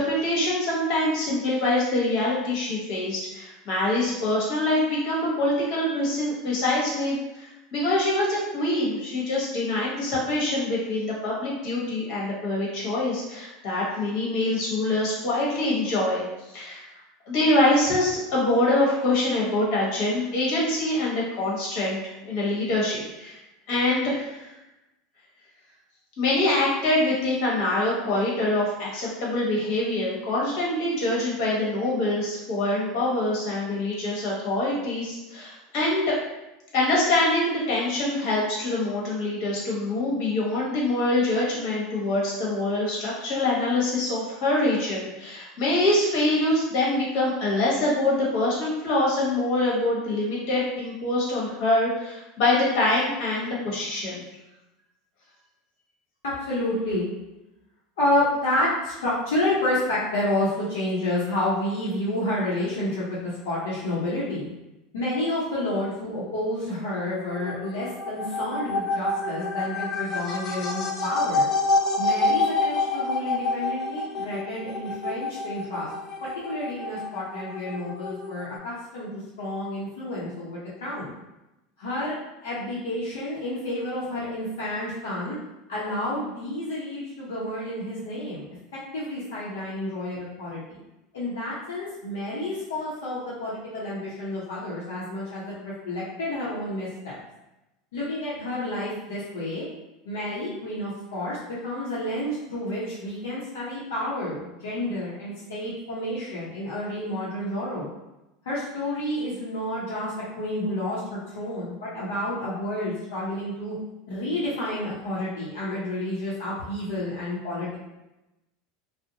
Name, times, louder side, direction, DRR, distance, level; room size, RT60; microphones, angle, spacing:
voice 1, 0.0-16.2 16.5-16.8 17.3-23.4 23.7-24.5 26.2-36.2 36.7-54.2, left 2 dB, 60° left, -5 dB, 1.0 m, -25 dB
voice 2, 56.2-57.1 58.0-64.5 64.9-71.5 72.0-75.9 76.4-81.1 81.8-82.1 82.4-85.4 85.7-88.5 88.9-90.8 91.1-97.2 97.9-99.6 100.0-107.9 108.4-113.7 114.1-117.8, left 1 dB, 85° left, -8 dB, 0.7 m, -30 dB
sound 1, 67.3-78.6, left 3 dB, 40° left, 0.4 m, -28 dB
2.5 x 2.0 x 2.8 m, 0.97 s
hypercardioid pair, 100°, 0 cm